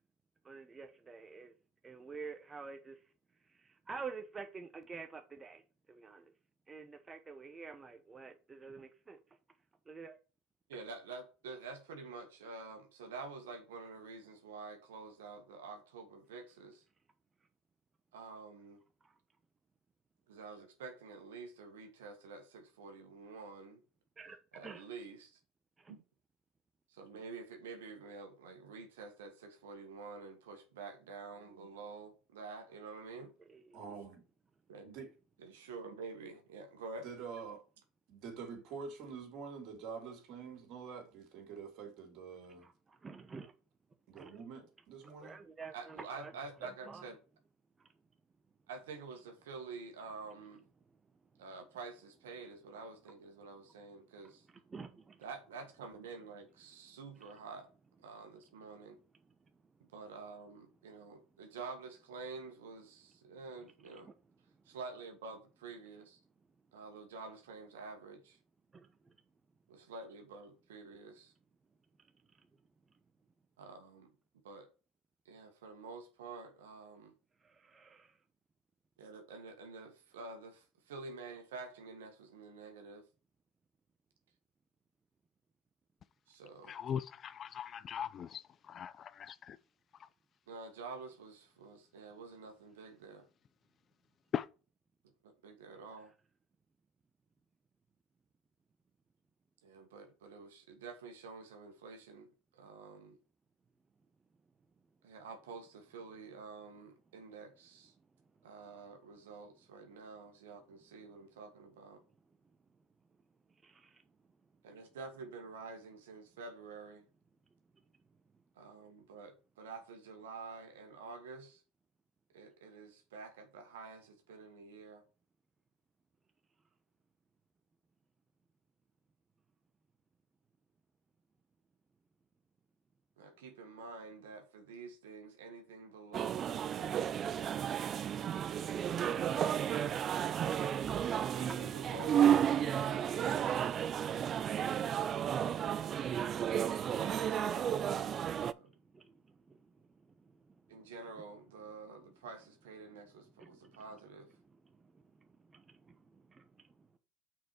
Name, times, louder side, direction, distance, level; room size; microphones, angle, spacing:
voice 1, 0.4-1.5 1.8-3.0 3.4-5.6 5.9-6.3 6.7-9.2 9.9-10.2 19.0-19.1 24.2-24.4 24.6-24.9 25.8-26.0 33.5-34.0 42.6-43.5 44.1-44.4 45.2-46.3 46.6-47.1 47.8-47.9 51.0-51.4 53.7-53.8 54.2-55.2 56.9-57.2 58.3-58.4 59.2-59.9 63.6-64.1 68.7-69.1 72.9-73.0 77.4-78.2 108.0-108.1 112.4-112.6 113.5-114.2 117.7-117.8 118.1-118.2 141.5-141.6 148.1-150.9 153.3-153.8 154.4-157.0, right 5 dB, 25° right, 0.9 m, -51 dB
voice 2, 10.7-16.8 18.1-18.8 20.3-23.8 24.5-25.4 25.9-26.0 26.9-33.3 34.7-35.0 35.4-37.1 45.7-47.2 48.7-50.7 51.4-54.5 55.2-57.7 58.0-59.0 59.9-64.1 64.7-66.2 66.7-68.4 69.7-71.3 73.6-74.1 74.4-74.7 75.2-77.1 79.0-83.0 86.3-86.8 90.5-93.3 95.2-96.1 99.6-103.2 105.0-107.9 108.4-112.0 114.6-117.0 118.5-121.6 122.3-125.0 133.2-136.9 138.4-139.6 141.3-143.8 145.2-146.0 146.9-148.7 150.7-154.3, right 4 dB, 85° right, 1.4 m, -49 dB
voice 3, 33.7-34.2 34.8-35.1 37.0-37.6 38.1-42.7 44.1-45.4, right 5 dB, 60° right, 2.6 m, -46 dB
voice 4, 86.7-88.4 88.7-89.6 94.3-94.5, left 8 dB, 40° left, 0.4 m, -39 dB
sound 1, 136.1-148.5, right 9 dB, 40° right, 0.3 m, -32 dB
6.1 x 4.6 x 4.5 m
hypercardioid pair, 90°, 0 cm